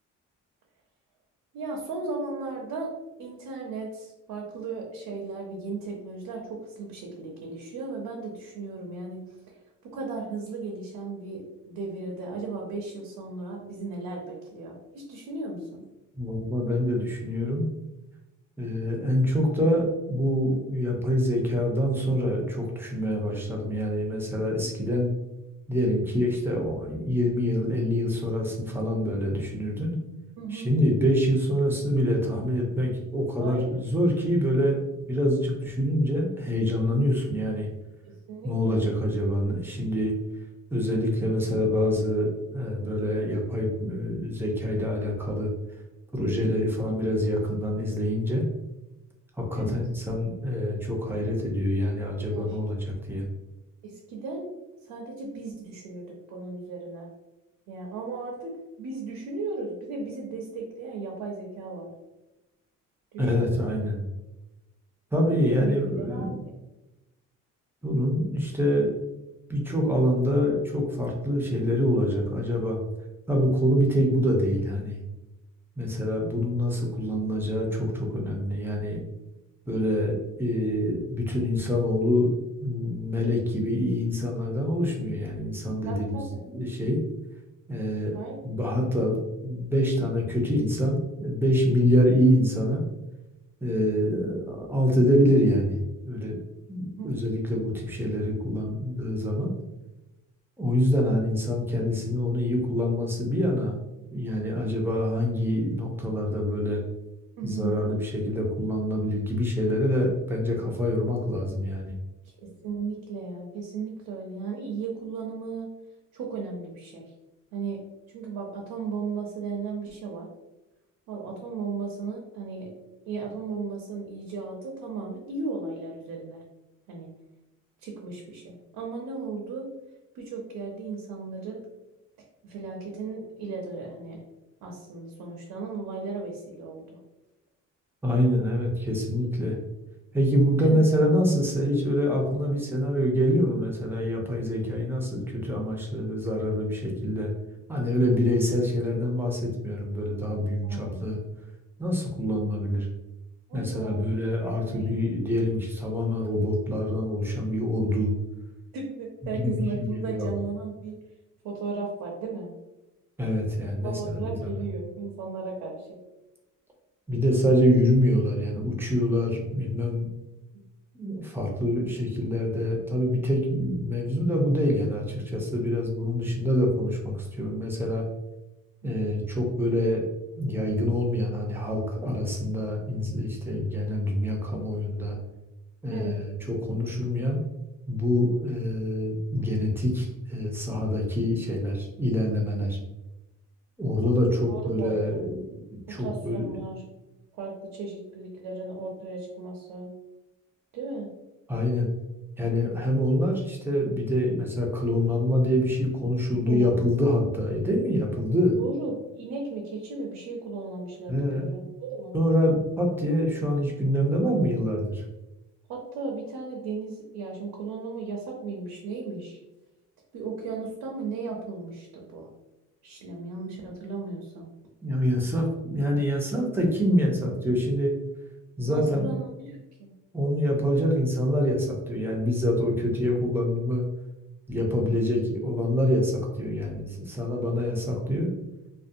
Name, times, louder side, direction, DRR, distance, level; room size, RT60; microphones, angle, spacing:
voice 1, 1.5-2.9 3.2-15.8 24.6-24.7 30.4-30.7 33.4-33.9 38.0-38.9 49.5-49.8 52.3-52.6 53.8-54.5 54.8-57.1 57.7-61.9 63.1-63.5 65.5-66.3 85.9-86.4 88.1-88.6 96.9-97.2 107.4-107.8 112.2-115.7 116.1-117.1 117.5-120.3 121.1-122.7 123.1-126.4 126.9-127.1 127.8-129.7 130.1-131.6 132.4-134.2 134.6-136.8 140.6-140.9 150.6-151.1 153.5-154.2 154.7-155.0 158.7-161.0 161.4-162.5 163.8-166.0 178.8-178.9 185.9-186.1 194.5-195.2 195.9-196.8 197.3-199.9 200.7-201.1 206.5-206.8 208.5-212.2 215.7-219.4 220.1-222.3 222.8-224.5 228.7-229.9 234.7-234.8, right 4 dB, 80° right, -1 dB, 0.6 m, -36 dB
voice 2, 16.1-17.7 18.6-25.1 25.7-29.9 30.5-34.8 35.1-37.7 38.4-40.1 40.7-45.5 46.1-48.5 49.4-53.2 63.2-64.0 65.1-66.4 67.8-68.9 69.5-72.8 73.3-75.0 75.8-79.0 79.7-82.3 82.6-86.2 86.5-87.0 87.7-88.2 88.4-89.2 89.4-92.8 93.6-96.3 96.7-99.5 100.6-103.8 104.1-106.8 107.4-111.9 138.0-139.6 140.1-147.3 147.7-151.2 151.8-152.9 153.5-158.1 159.3-160.3 163.2-164.5 167.1-170.1 170.9-178.0 178.8-180.0 180.4-185.2 185.8-187.4 187.9-192.8 193.8-196.6 201.5-201.9 202.4-208.6 211.1-211.5 212.1-215.0 224.8-227.9 228.6-229.1 230.1-233.9 234.5-238.3, equal, 5° right, -1 dB, 0.4 m, -26 dB
2.5 x 2.1 x 2.5 m, 0.99 s
cardioid pair, 140°, 32 cm